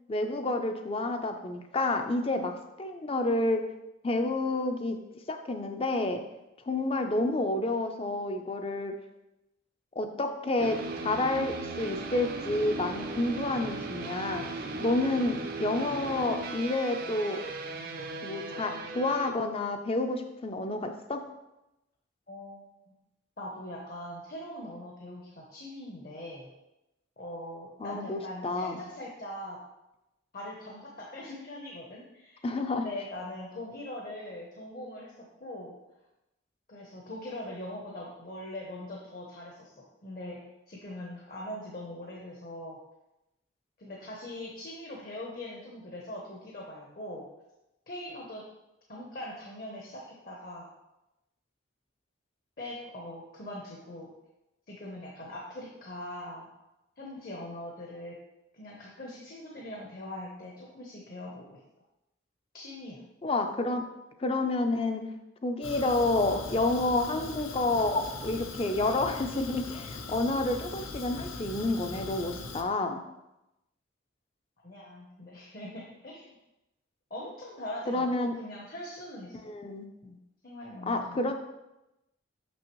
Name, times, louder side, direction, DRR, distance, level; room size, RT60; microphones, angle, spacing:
voice 1, 0.1-3.6 4.0-5.0 5.3-6.2 6.7-8.9 10.0-14.5 14.8-17.4 18.2-21.3 27.8-28.8 32.4-32.9 63.2-63.9 64.2-65.1 65.4-73.0 77.9-78.3 79.4-79.9 80.8-81.3, left 2 dB, 30° left, 6 dB, 0.5 m, -29 dB
sound 1, 10.6-19.3, right 3 dB, 45° right, 0.5 m, -37 dB
voice 2, 22.3-22.7 23.4-26.5 27.2-29.6 30.3-32.4 32.7-35.7 36.7-40.4 40.7-42.8 43.8-47.3 47.9-48.4 48.9-50.7 52.6-54.1 54.7-56.5 57.0-58.2 58.5-61.6 62.5-63.0 74.6-76.4 77.1-79.4 80.0-81.3, left 1 dB, 45° left, -2 dB, 0.8 m, -42 dB
Fire, 65.6-72.6, left 3 dB, 85° left, 0.7 m, -40 dB
6.2 x 5.8 x 3.0 m, 0.94 s
head